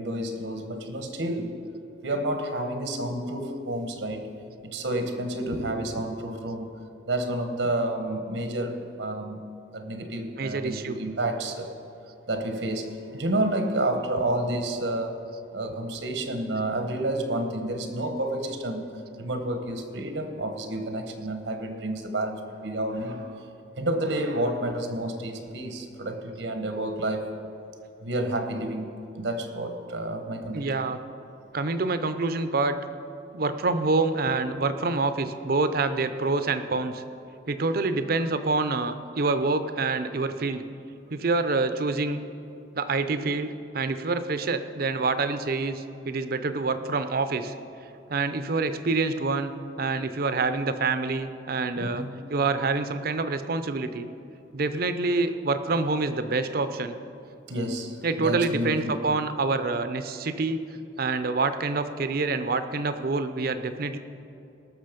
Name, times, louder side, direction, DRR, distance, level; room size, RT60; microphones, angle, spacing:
voice 1, 0.0-1.5 2.0-4.3 4.6-6.8 7.1-9.5 9.7-11.7 12.3-15.2 15.5-18.8 19.2-23.5 23.8-27.3 28.0-28.9 29.2-30.8 51.8-52.2 57.5-59.0, right 1 dB, 85° right, 6 dB, 1.2 m, -30 dB
voice 2, 10.4-11.0 30.5-31.0 31.5-32.8 33.3-37.0 37.5-40.6 41.1-42.2 42.7-47.5 48.1-49.5 49.8-52.0 52.3-54.1 54.5-57.0 58.0-60.6 61.0-64.0, right 3 dB, 55° right, 10 dB, 0.6 m, -26 dB
19.0 x 6.4 x 5.2 m, 2.7 s
head